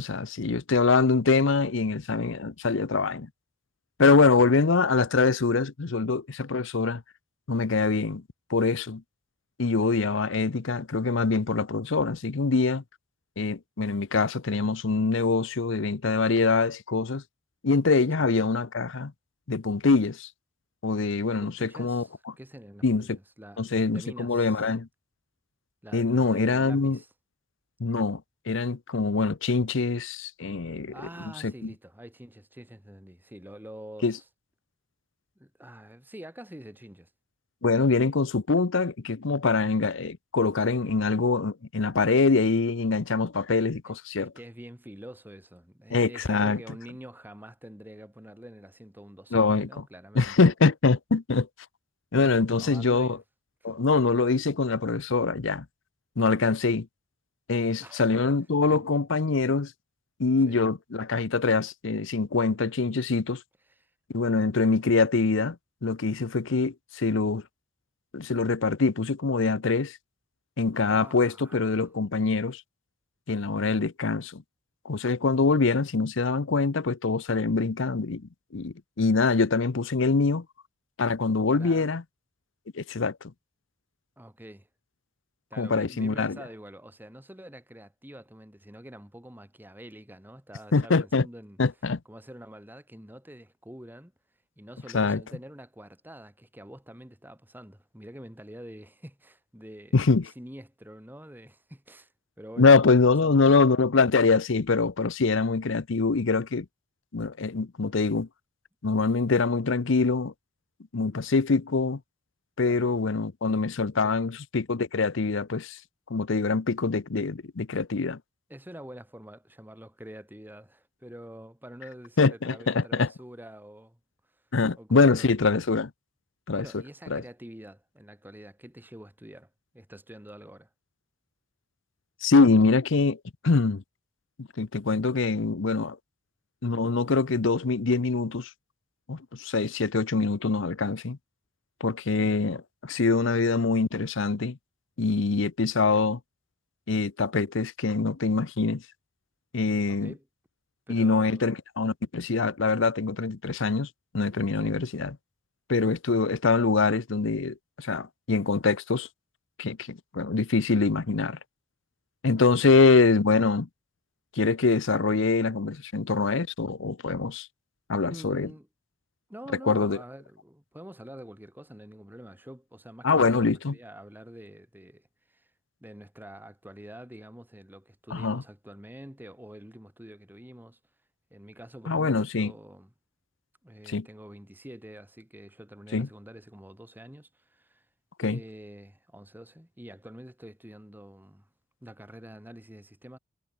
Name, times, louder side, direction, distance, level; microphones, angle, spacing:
voice 1, 0.0-3.3 4.0-7.0 7.5-8.2 8.5-9.0 9.6-12.8 13.4-17.2 17.6-19.1 19.5-20.3 20.8-22.0 22.8-23.2 23.6-24.9 25.9-27.0 27.8-28.2 28.5-30.9 31.4-31.7 34.0-34.1 37.6-44.3 45.9-46.6 49.3-49.7 50.1-51.5 52.1-53.2 53.6-55.7 56.2-56.9 57.5-59.7 60.2-63.4 64.1-65.6 65.8-67.4 68.1-70.0 70.6-72.6 73.3-74.4 74.8-80.4 81.0-82.0 82.7-83.2 85.6-86.4 90.7-91.3 91.6-92.0 94.9-95.2 99.9-100.2 102.6-106.7 107.1-108.3 108.8-110.3 110.9-112.0 112.6-115.8 116.1-118.2 122.2-123.1 124.5-125.9 126.5-126.7 127.1-127.2 132.2-133.8 134.4-136.0 136.6-138.5 139.1-141.2 141.8-144.6 145.0-146.2 146.9-148.8 149.5-150.1 150.9-153.9 154.1-155.2 155.7-159.1 159.6-161.4 162.2-163.7 164.4-167.5 167.9-168.5 169.7-170.0 173.0-173.7 178.1-178.4 181.9-182.5 183.9-184.1 185.9-186.1 188.2-188.4, left 4 dB, 60° left, 0.7 m, -24 dB
voice 2, 21.4-24.7 25.8-27.1 30.9-34.3 35.4-37.1 43.9-50.4 52.5-53.2 53.6-53.7 57.8-58.1 58.7-58.9 60.5-60.6 63.7-63.9 70.9-71.9 81.5-81.9 84.2-84.7 85.5-91.6 92.1-94.1 94.6-100.0 100.2-102.1 102.4-103.4 112.7-112.9 114.0-114.2 118.5-124.0 124.3-124.4 124.8-125.3 126.6-130.7 142.2-142.4 149.9-150.3 150.9-151.5 154.6-154.8 168.0-168.7 169.3-175.5 175.8-180.8 181.3-182.9 183.6-187.9 188.2-191.5 191.8-193.2, equal, 10° right, 2.5 m, -46 dB
head